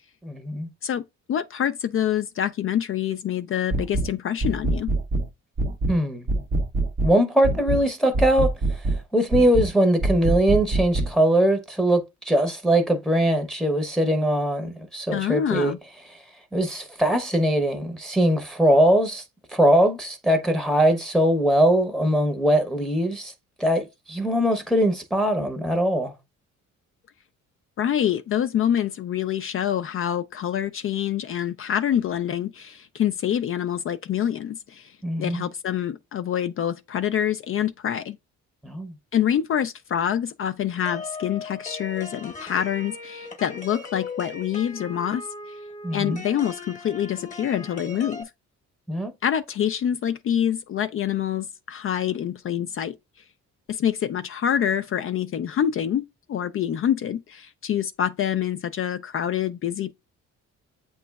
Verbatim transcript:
Mhm. So, what parts of those documentaries made the biggest impression on you? Hmm. One part that really stuck out with me was when the chameleon changed color to look just like a branch it was sitting on. It was so Ah, trippy. It was fascinating seeing frogs, frogs that could hide so well among wet leaves that you almost couldn't spot them at all. right. Those moments really show how color change and pattern blending can save animals like chameleons. It Hmm. helps them avoid both predators and prey. Oh. And rainforest frogs often have skin textures and patterns that look like wet leaves or moss, and Hmm. they almost completely disappear until they move. Yep. Adaptations like these let animals hide in plain sight. This makes it much harder for anything hunting or being hunted to spot them in such a crowded, busy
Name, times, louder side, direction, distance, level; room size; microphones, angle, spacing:
voice 1, 0.2-0.7 5.9-6.2 7.0-15.7 16.5-19.2 19.5-23.3 23.6-26.1 35.0-35.5 38.6-38.9 45.8-46.2 48.9-49.1, right 1 dB, ahead, 0.8 m, -21 dB
voice 2, 1.3-4.9 15.1-15.8 27.8-38.2 39.1-45.6 45.9-48.3 49.2-52.9 53.7-59.9, left 9 dB, 45° left, 0.4 m, -26 dB
sound 1, 3.7-4.1 4.4-5.3 5.6-6.0 6.3-7.1 7.4-7.8 8.1-9.0 9.3-9.7 10.0-11.1, right 2 dB, 30° right, 0.5 m, -24 dB
sound 2, 40.9-48.2, left 3 dB, 25° left, 1.0 m, -38 dB
7.6 x 3.0 x 2.3 m
cardioid pair, 90°, 30 cm